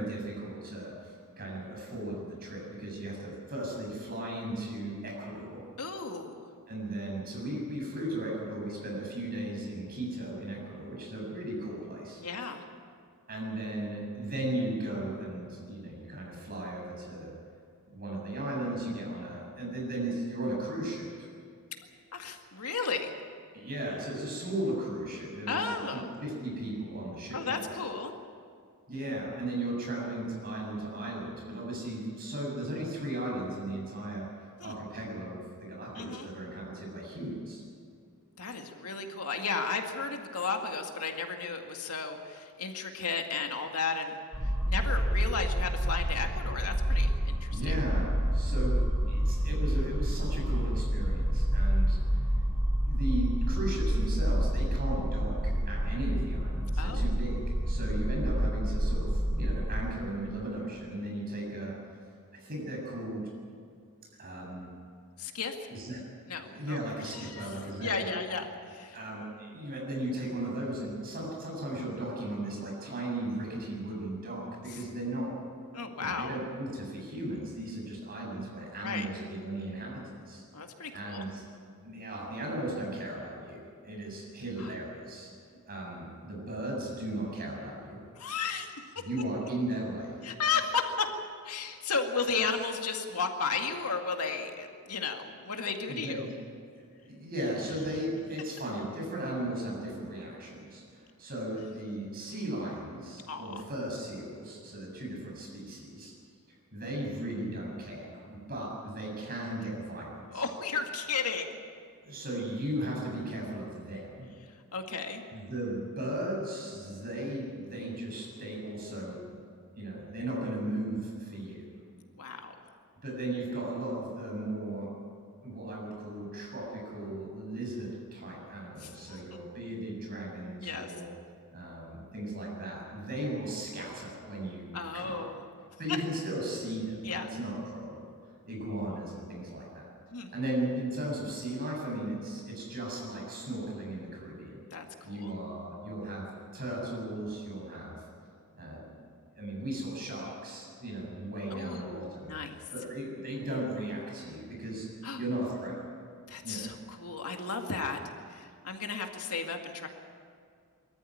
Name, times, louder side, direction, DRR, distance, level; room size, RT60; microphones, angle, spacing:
voice 1, 0.0-5.6 6.7-12.2 13.3-17.3 17.9-21.3 23.5-27.6 28.9-37.6 47.5-52.2 52.8-57.4 57.6-61.7 62.3-63.3 64.2-64.7 65.7-66.0 66.4-68.1 68.9-75.4 76.0-80.4 80.9-81.4 81.8-85.3 85.7-88.0 89.0-90.2 95.9-96.3 97.0-106.1 106.7-110.4 112.0-114.3 115.3-119.4 119.8-121.7 123.0-124.9 125.4-131.0 131.5-135.2 135.8-138.0 138.4-139.9 140.3-144.6 145.0-146.3 146.5-148.0 148.5-148.9 149.3-154.9 155.2-155.8 156.4-156.7, right 1 dB, 45° right, -2 dB, 7.7 m, -36 dB
voice 2, 5.8-6.5 12.2-12.6 22.1-23.1 25.5-26.1 27.3-28.1 34.6-34.7 35.9-36.3 38.4-47.8 56.8-57.1 65.2-65.6 66.3-66.8 67.1-67.5 67.8-69.0 75.7-76.4 78.8-79.1 80.5-81.3 84.6-84.7 88.1-88.7 90.2-91.1 91.4-96.3 103.3-103.5 110.3-111.6 114.7-115.2 122.2-122.5 128.8-129.2 130.6-131.0 134.7-135.4 135.9-136.0 137.0-137.3 140.1-140.3 144.7-145.3 151.5-152.6 155.0-155.2 156.3-158.0 158.3-159.9, left 5 dB, 80° left, 4 dB, 2.1 m, -34 dB
sound 1, 44.3-59.8, equal, 10° right, 4.3 m, -28 dB
23.5 x 14.0 x 10.0 m, 2.2 s
head